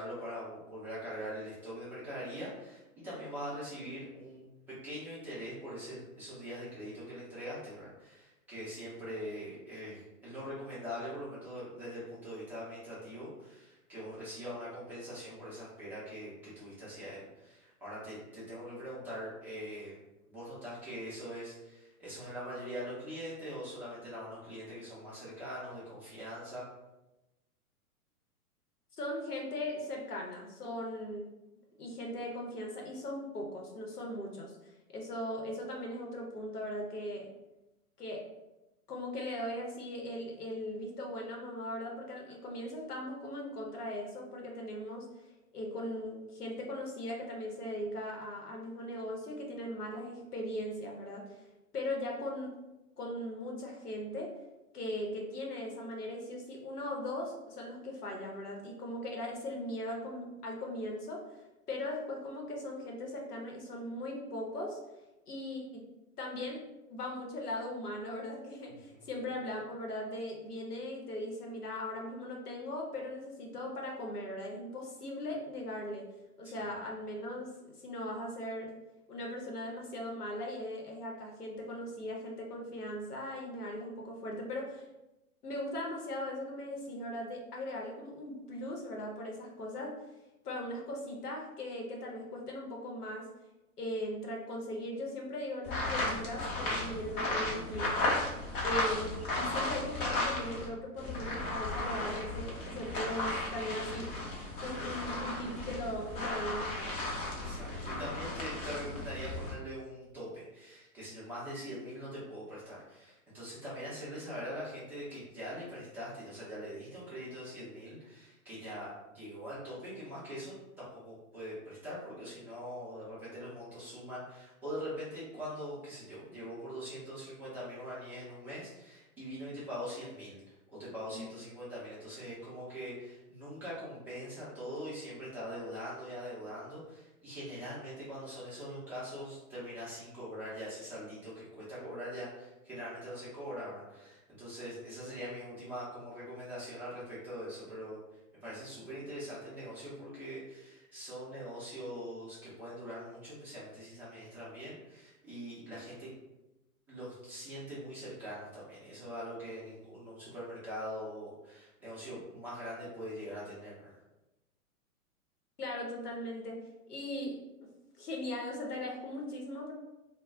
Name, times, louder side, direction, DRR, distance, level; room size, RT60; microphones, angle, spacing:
voice 1, 0.0-20.0 20.3-26.7 68.7-69.0 76.4-76.5 107.3-130.4 130.7-156.1 156.9-164.0, equal, 5° right, -10 dB, 0.5 m, -43 dB
voice 2, 28.9-31.3 31.8-37.3 38.0-38.2 38.9-45.1 45.5-51.4 51.7-52.5 53.0-54.3 54.7-64.8 65.3-65.8 66.2-66.6 66.9-76.1 76.4-78.7 79.1-84.9 85.4-89.9 90.4-93.3 93.8-98.3 98.6-104.1 104.6-106.9 131.1-131.3 165.6-166.6 166.9-167.7 168.0-169.7, left 1 dB, 85° left, 0 dB, 0.8 m, -39 dB
sound 1, 95.6-100.7 101.0-109.5, left 2 dB, 35° left, 0.8 m, -35 dB
2.2 x 2.1 x 3.4 m, 0.99 s
hypercardioid pair, 120°, 45 cm